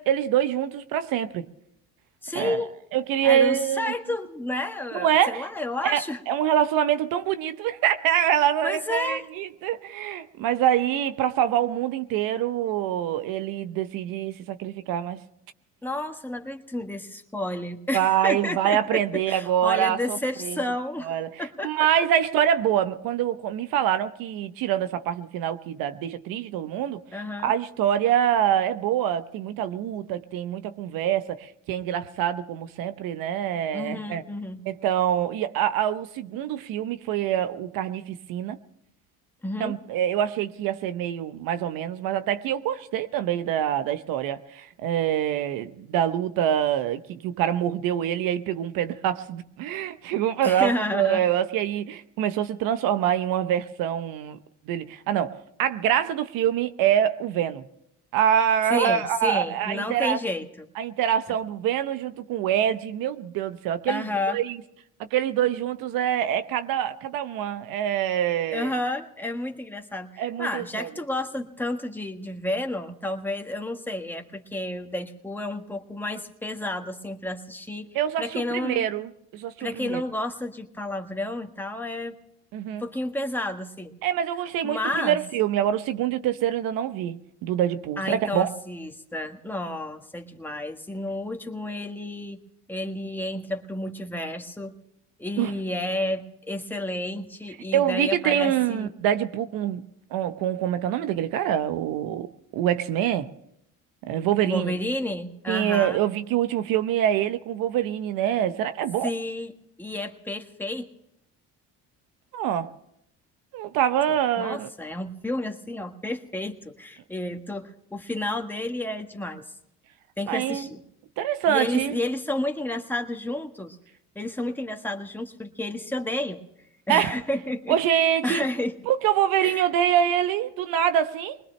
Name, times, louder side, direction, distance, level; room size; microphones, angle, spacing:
voice 1, 0.0-1.5 2.3-2.6 2.9-3.9 4.9-5.5 5.8-15.2 17.9-20.6 21.0-27.0 27.4-34.2 34.7-38.6 39.6-54.4 54.7-57.6 58.1-60.2 60.8-64.6 65.1-68.7 70.2-70.9 77.9-80.0 82.5-82.8 84.0-88.5 95.4-95.5 97.7-99.8 100.1-103.3 104.1-104.7 105.5-109.1 112.3-112.7 113.5-114.7 120.3-120.7 121.2-122.0 126.9-127.2 127.7-128.5 128.9-131.4, right 10 dB, 75° right, 0.9 m, -25 dB
voice 2, 2.2-2.7 3.2-6.2 8.6-9.3 15.8-21.1 21.4-21.9 27.1-27.5 33.7-34.6 39.4-39.7 50.4-51.2 58.7-60.7 63.9-64.4 68.5-77.9 78.2-78.8 79.6-82.2 82.8-83.9 84.6-85.2 88.0-92.4 92.7-94.7 95.2-98.9 104.4-106.0 109.0-109.5 109.8-110.9 114.4-119.4 120.2-120.8 121.5-123.8 124.1-126.4 126.9-127.8 128.2-128.7 129.4-129.7, left 1 dB, 5° left, 1.5 m, -31 dB
21.5 x 20.5 x 3.3 m
supercardioid pair, 85°, 34 cm